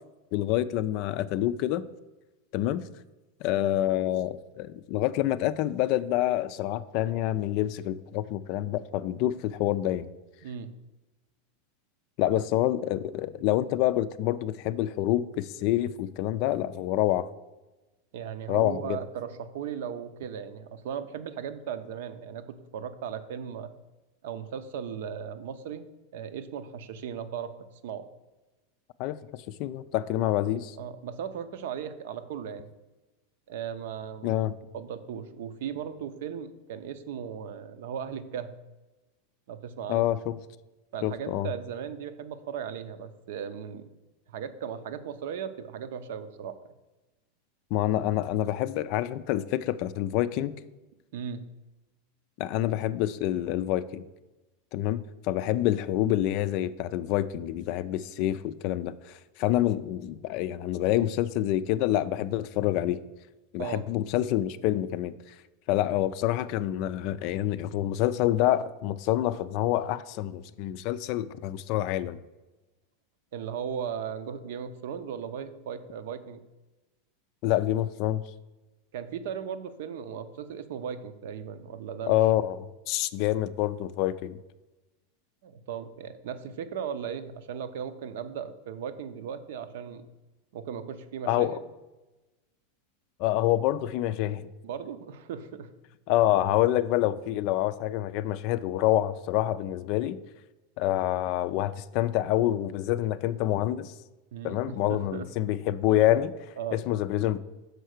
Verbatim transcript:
ولغايه لما قتلوه كده. تمام. آه لغايه لما اتقتل بدأت بقى صراعات تانية من اللي يمسك الحكم والكلام ده، فبيدور في الحوار ده يعني. امم لا بس هو ال- لو انت بقى بت- برضه بتحب الحروب بالسيف والكلام ده، لا هو روعه. يعني روعه هو بجد. ترشحولي لو كده، يعني اصلا انا بحب الحاجات بتاعت زمان. يعني انا كنت اتفرجت على فيلم او مسلسل آه، مصري آه، اسمه الحشاشين، لو تعرف تسمعه. عارف الحشاشين بتاع كريم عبد العزيز؟ اه بس انا ما اتفرجتش عليه على كله يعني. آه، ما اه. فضلتوش. وفي برضه فيلم كان اسمه آه، اللي هو اهل الكهف، لو تسمع عنه. اه شفت. شفت فالحاجات بتاعت اه. زمان دي بحب اتفرج عليها، بس آه، من حاجات كمان حاجات مصرية بتبقى حاجات وحشة قوي الصراحة يعني. ما انا انا انا بحب، عارف انت الفكره بتاعت الفايكنج؟ امم لا انا بحب الس- ال- الفايكنج. تمام. فبحب الحروب اللي هي زي بتاعت الفايكنج دي، بحب السيف والكلام ده. فانا من يعني لما بلاقي مسلسل زي كده لا بحب اتفرج عليه. اه. بحبه مسلسل مش فيلم كمان. فلا هو بصراحة كان يعني هو المسلسل ده متصنف ان هو احسن مس- مسلسل على مستوى العالم. اللي هو جيم اوف ثرونز ولا فايك فايك فايكنج؟ لا جيم اوف ثرونز. كان في تقريبا برضه فيلم او مسلسل اسمه فايكنج تقريبا، ولا ده مش؟ اه جامد برضه الفايكنج. طب يعني نفس الفكرة ولا ايه؟ عشان لو كده ممكن ابدأ في فايكنج دلوقتي، عشان ممكن ما يكونش فيه مشاهد. هو آه، هو برضه في مشاهد. برضه. اه هقول لك بقى، لو في لو عاوز حاجه من غير مشاهد وروعه الصراحه بالنسبه لي، آه وهتستمتع قوي، وبالذات انك انت مهندس. امم تمام، معظم المهندسين بيحبوه يعني. اه. اسمه ذا بريزون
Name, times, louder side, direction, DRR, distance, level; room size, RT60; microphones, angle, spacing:
voice 1, 0.3-1.8 2.5-2.8 3.4-10.1 12.2-17.3 18.5-19.0 29.0-29.2 29.6-30.8 34.2-34.5 39.9-40.4 41.0-41.5 47.7-50.5 52.4-54.0 54.7-63.0 63.5-65.1 65.7-72.2 77.4-78.2 82.1-84.4 91.3-91.6 93.2-94.4 96.1-100.2 100.8-103.9 104.4-107.4, left 13 dB, 45° left, 14 dB, 0.3 m, -27 dB
voice 2, 10.4-10.7 18.1-23.7 24.2-25.8 26.1-27.5 27.8-28.0 30.8-32.7 33.5-38.5 39.5-40.0 40.9-43.9 44.3-46.5 51.1-51.4 63.6-63.9 73.3-76.4 78.9-82.2 85.4-90.0 90.5-91.6 94.6-95.7 104.3-105.3 106.6-106.8, right 8 dB, 70° right, 12 dB, 0.6 m, -37 dB
6.5 x 4.5 x 6.4 m, 1.1 s
supercardioid pair, 150°, 0 cm